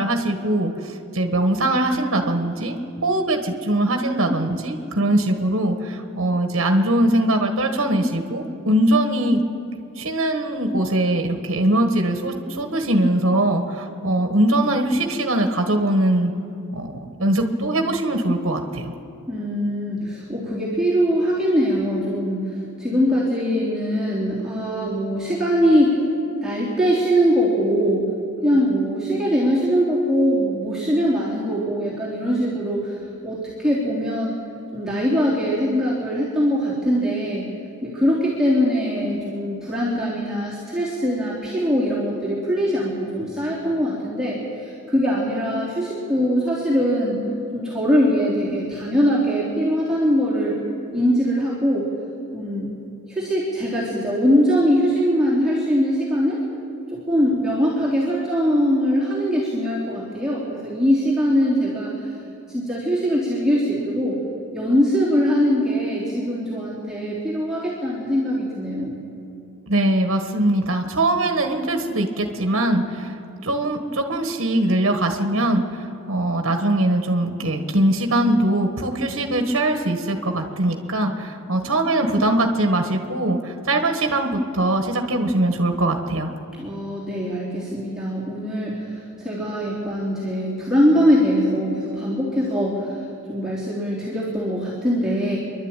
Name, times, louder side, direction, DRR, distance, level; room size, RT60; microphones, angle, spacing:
voice 1, 0.0-2.8 3.0-9.4 10.0-16.3 16.7-16.9 17.2-18.9 69.7-73.1 73.4-86.3, right 1 dB, 60° right, 5 dB, 1.6 m, -21 dB
voice 2, 19.3-26.0 26.4-28.1 28.4-34.3 34.7-37.5 37.8-47.2 47.5-50.6 50.9-51.9 52.3-52.7 53.1-56.4 56.9-62.1 62.5-64.2 64.5-69.0 86.6-93.0 93.3-95.4, equal, 5° right, -8 dB, 3.4 m, -22 dB
27.0 x 12.0 x 9.1 m, 2.9 s
head